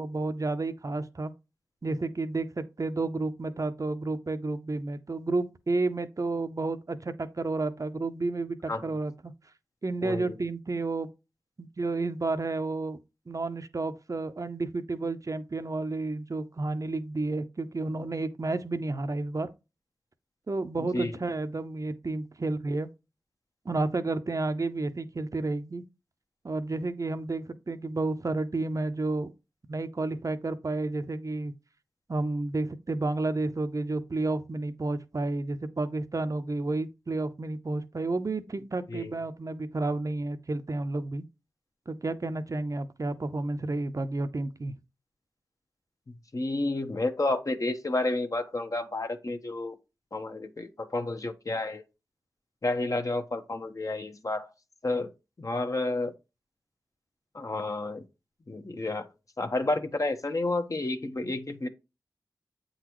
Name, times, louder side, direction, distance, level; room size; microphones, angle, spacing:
voice 1, 0.0-1.3 1.8-9.1 9.8-11.1 11.6-13.0 13.3-19.5 20.5-22.9 23.6-25.8 26.4-29.3 29.7-31.5 32.1-41.2 41.9-44.7, right 2 dB, 50° right, 0.7 m, -31 dB
voice 2, 10.0-10.3 20.9-21.2 38.9-39.1 46.3-49.8 50.1-51.8 52.6-54.5 54.8-55.1 55.4-56.1 57.3-58.0 58.5-59.1 59.4-61.7, left 2 dB, 50° left, 1.0 m, -30 dB
8.0 x 4.0 x 3.0 m
cardioid pair, 45°, 7 cm